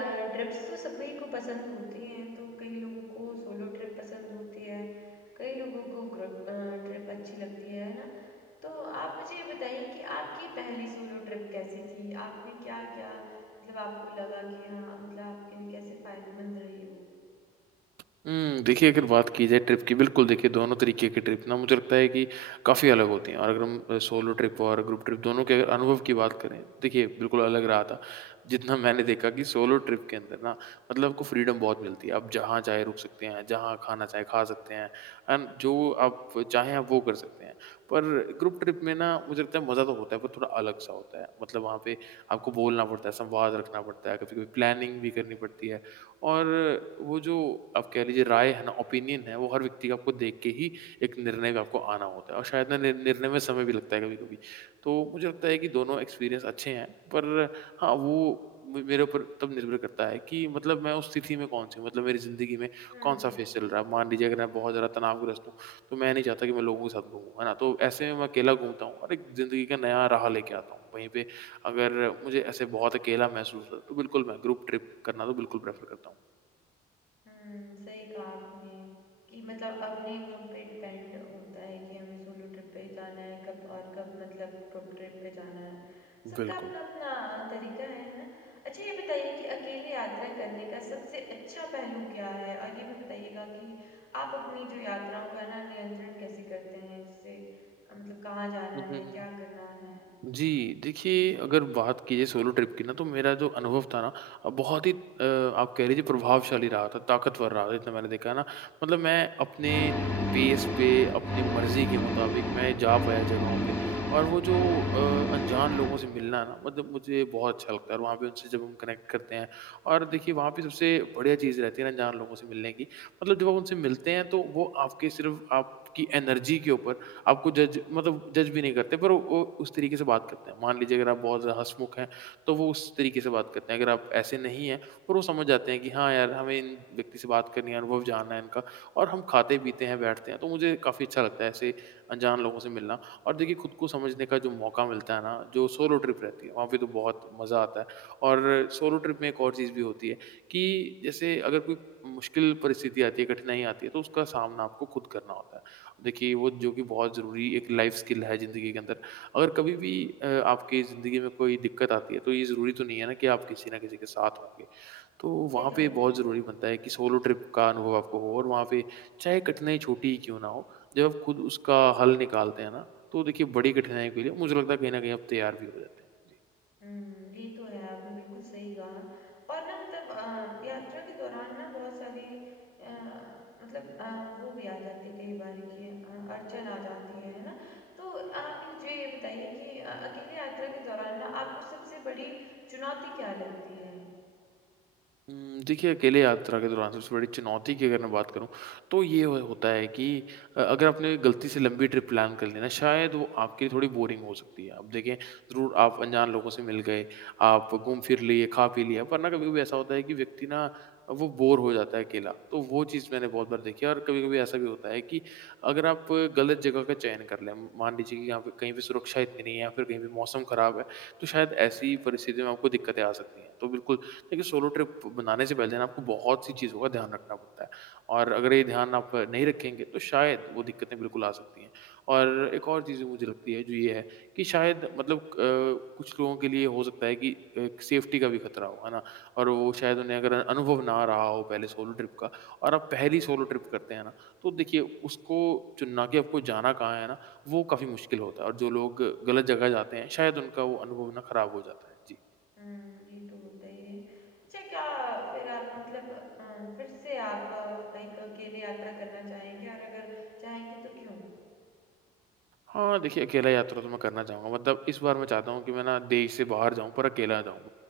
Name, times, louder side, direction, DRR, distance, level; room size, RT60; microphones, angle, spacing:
voice 1, 0.0-17.1 62.9-63.3 77.2-78.9 79.3-97.4 97.9-100.1 101.1-101.2 165.5-166.0 176.8-194.1 252.6-261.3, left 1 dB, 60° left, 0 dB, 7.1 m, -40 dB
voice 2, 18.2-58.4 58.6-76.1 86.2-86.5 98.8-99.2 100.2-109.9 110.3-125.6 125.9-130.2 130.5-151.8 152.0-170.6 170.9-172.9 173.1-175.9 195.3-243.6 243.9-251.7 262.7-267.7, right 14 dB, 65° right, 14 dB, 0.5 m, -28 dB
sound 1, 109.6-116.0, left 1 dB, 15° left, 2.0 m, -30 dB
24.0 x 13.5 x 9.5 m, 2.2 s
cardioid pair, 110°, 17 cm